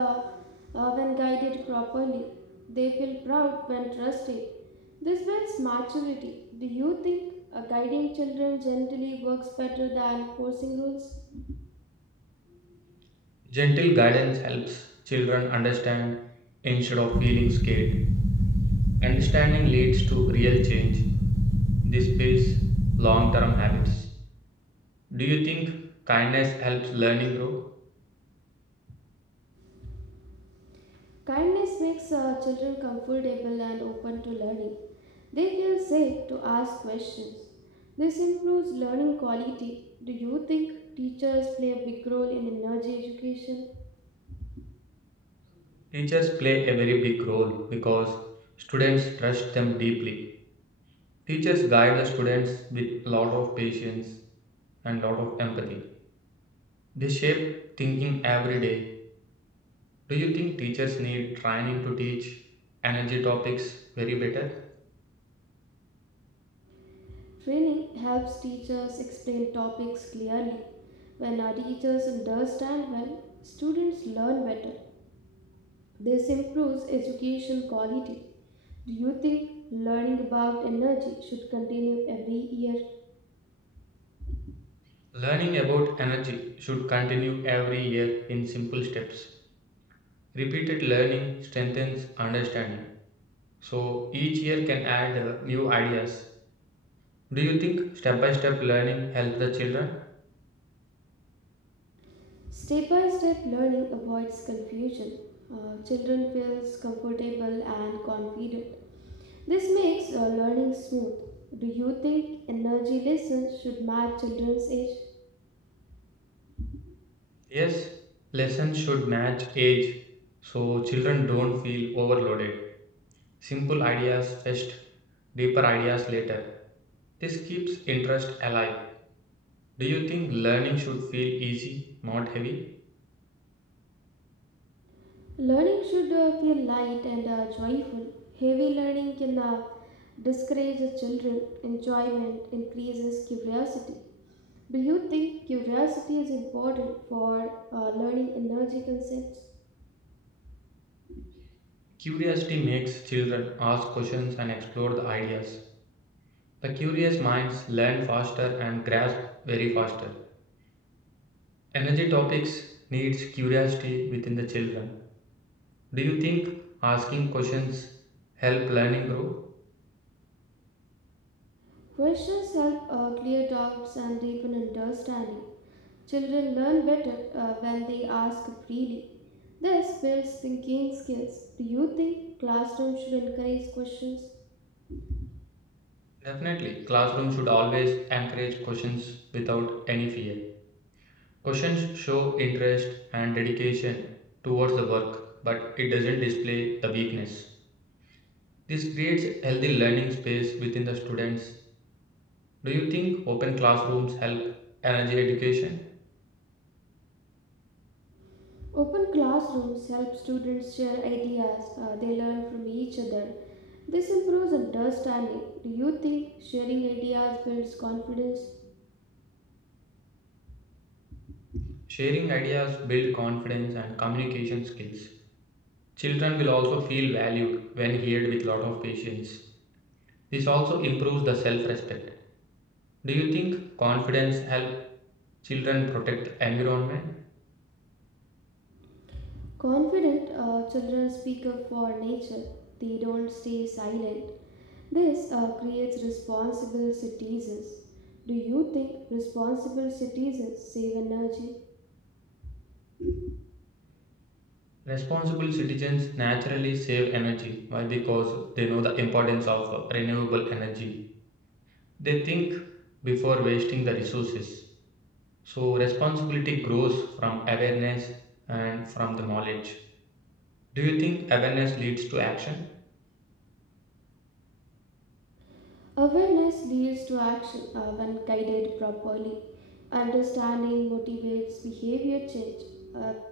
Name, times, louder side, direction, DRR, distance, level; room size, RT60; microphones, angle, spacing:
voice 1, 0.0-2.4 2.7-4.4 5.0-7.3 7.5-11.4 31.3-34.7 35.0-37.4 38.0-39.8 40.0-40.7 41.0-43.7 67.0-70.6 70.9-74.8 76.0-78.2 78.9-82.8 84.3-84.4 102.2-105.2 105.5-111.2 111.5-115.0 135.4-144.0 144.7-149.3 171.9-175.4 175.7-175.8 176.1-179.0 179.6-184.3 184.9-185.0 208.5-218.5 239.1-242.5 242.8-244.2 244.5-247.7 248.3-251.6 253.0-253.2 275.5-283.1, right 1 dB, 65° right, 3 dB, 3.6 m, -28 dB
voice 2, 13.5-16.1 16.6-17.9 19.0-21.0 21.8-22.6 23.0-24.1 25.1-25.8 26.1-27.6 45.9-48.2 48.7-50.2 51.3-54.0 54.8-55.8 56.9-57.5 57.8-58.8 60.1-62.4 62.8-64.5 85.1-89.3 90.3-92.8 93.6-96.2 97.3-99.9 117.5-117.9 118.3-119.9 120.4-122.5 123.4-124.6 125.3-126.4 127.2-128.7 129.8-132.6 152.0-155.6 156.6-159.1 159.4-160.1 161.7-162.6 162.9-164.9 165.9-166.5 166.8-167.9 168.4-169.3 186.2-190.4 191.4-192.8 193.1-194.0 194.4-195.1 195.4-197.4 198.7-201.5 202.6-204.4 204.8-205.8 221.9-225.1 226.0-229.4 230.3-232.0 233.0-234.7 235.4-237.1 254.9-260.9 262.0-262.6 263.0-264.6 265.5-268.1 268.5-269.8 270.7-272.6, equal, 50° right, 6 dB, 7.6 m, -26 dB
sound 1, 17.1-23.9, equal, 15° right, 3.4 m, -23 dB
26.0 x 21.5 x 9.8 m, 0.72 s
head